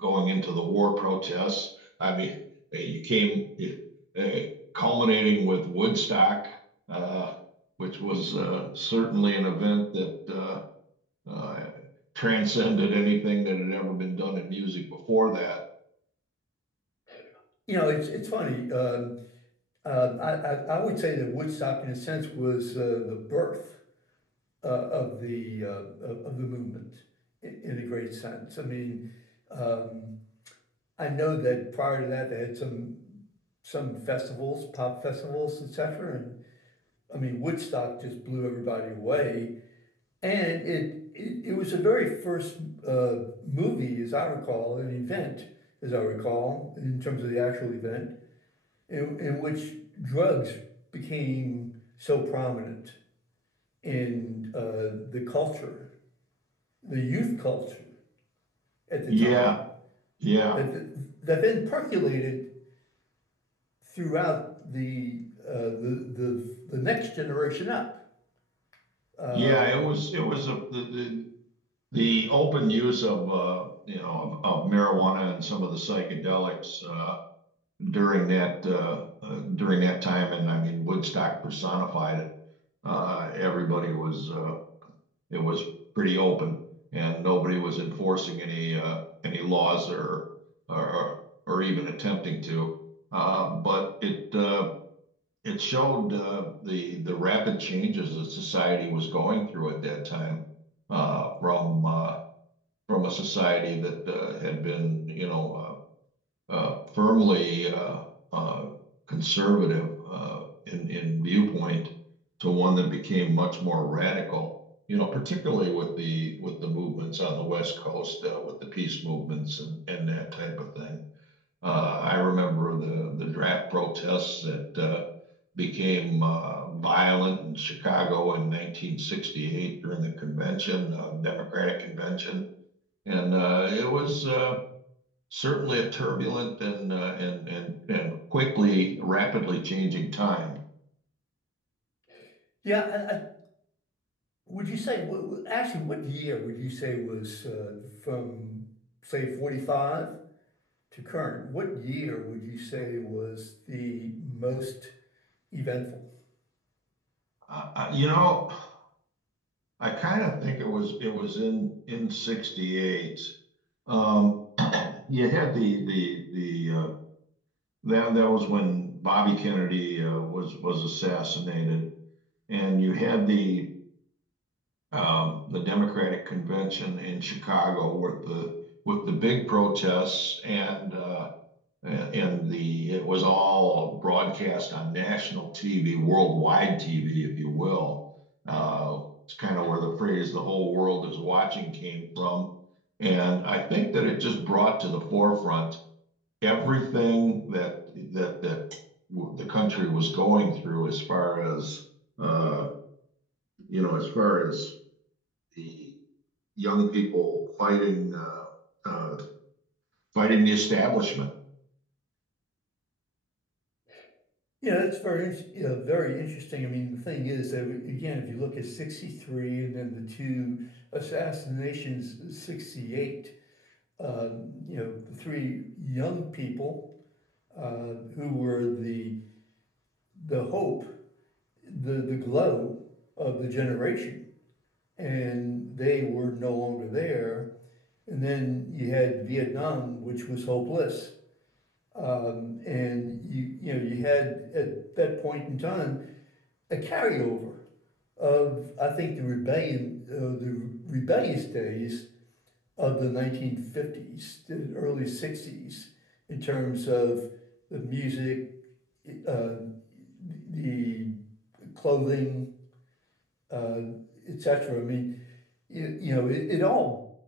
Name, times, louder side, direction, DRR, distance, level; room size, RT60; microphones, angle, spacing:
voice 1, 0.0-1.7 2.0-2.3 2.7-3.7 4.1-4.5 4.7-6.6 6.9-7.3 7.8-10.6 11.3-11.7 12.1-15.6 59.1-59.6 60.2-60.5 69.3-71.2 71.9-77.2 77.8-82.3 82.8-84.6 85.3-85.7 86.0-86.6 86.9-90.2 90.7-91.1 91.5-92.7 93.1-94.7 95.4-100.4 100.9-102.2 102.9-105.8 106.5-108.0 108.3-108.7 109.1-111.8 112.4-114.5 114.9-121.0 121.6-125.0 125.6-132.4 133.1-134.6 135.3-140.6 157.5-158.7 159.8-163.3 163.9-166.9 167.8-171.9 172.5-173.7 174.9-178.5 178.9-181.3 181.8-188.0 188.4-189.0 189.4-192.5 193.0-195.7 196.4-198.6 199.1-201.8 202.2-202.7 203.7-204.7 205.6-205.9 206.6-208.5 208.8-209.3 210.1-211.3, right 2 dB, 70° right, 2 dB, 1.1 m, -27 dB
voice 2, 17.7-19.1 19.8-23.6 24.6-26.8 27.4-29.0 29.5-30.1 31.0-33.2 33.6-36.3 37.1-39.5 40.2-45.4 45.8-48.1 48.9-50.6 50.9-51.7 52.0-52.9 53.8-55.9 56.8-57.9 58.9-59.5 60.5-62.4 63.9-67.9 69.2-69.7 142.1-142.3 142.6-143.2 144.5-148.6 149.0-150.1 150.9-154.9 155.5-155.9 213.9-214.1 214.6-220.6 220.9-223.2 224.0-226.8 227.5-229.2 230.2-230.9 231.6-232.7 233.2-234.2 235.0-237.5 238.1-241.1 241.9-246.0 246.7-247.6 248.2-252.0 252.8-255.8 256.3-257.2 257.7-258.5 259.0-261.2 261.6-262.5 263.5-265.1 265.7-267.0, left 1 dB, 15° left, 2 dB, 1.1 m, -30 dB
5.2 x 3.7 x 5.6 m, 0.63 s
head